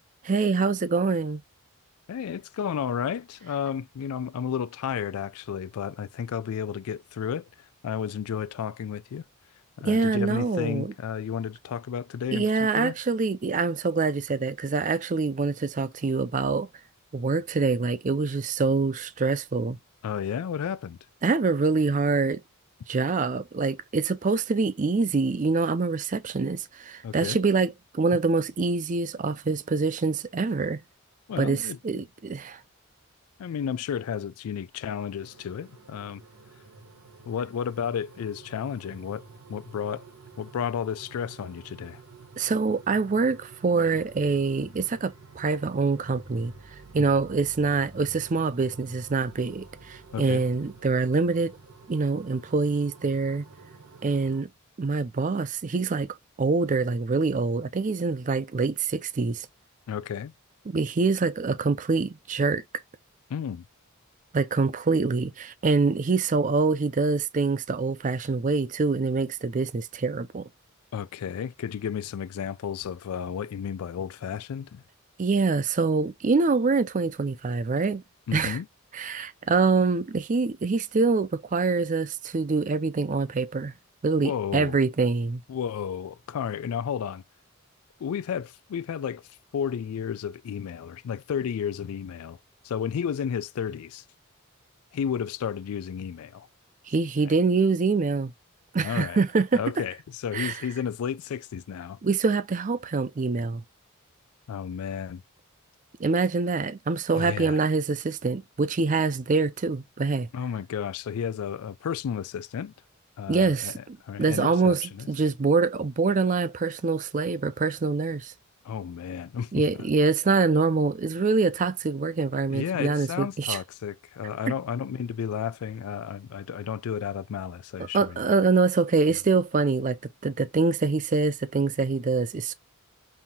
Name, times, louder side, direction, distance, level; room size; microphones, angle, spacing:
voice 1, 0.2-1.4 9.8-10.9 12.3-16.7 17.1-19.8 21.2-22.4 22.9-30.8 31.4-32.6 42.4-46.5 46.9-51.5 51.9-53.5 54.0-54.5 54.8-56.1 56.4-59.5 60.7-62.6 64.3-70.5 75.2-78.0 78.3-78.6 78.9-83.7 84.0-85.4 96.9-98.3 98.7-99.6 100.3-100.6 102.0-103.6 106.0-110.3 113.3-118.3 119.5-123.6 127.9-132.5, right 4 dB, 35° right, 0.4 m, -25 dB
voice 2, 2.1-7.5 7.8-9.2 9.8-12.9 20.0-21.0 27.0-27.4 31.3-32.0 33.4-36.2 37.3-39.2 39.5-40.0 40.4-42.0 50.1-50.4 59.9-60.3 63.3-63.7 70.9-74.8 78.3-78.7 84.2-84.8 85.5-87.2 88.0-89.2 89.5-92.4 92.6-94.0 94.9-96.5 98.8-99.2 99.5-102.0 104.5-105.2 107.2-107.6 110.3-112.7 113.2-115.1 118.6-119.6 122.5-128.2, left 8 dB, 85° left, 0.3 m, -32 dB
sound 1, 35.2-54.4, right 3 dB, 80° right, 1.4 m, -49 dB
5.5 x 2.7 x 2.7 m
head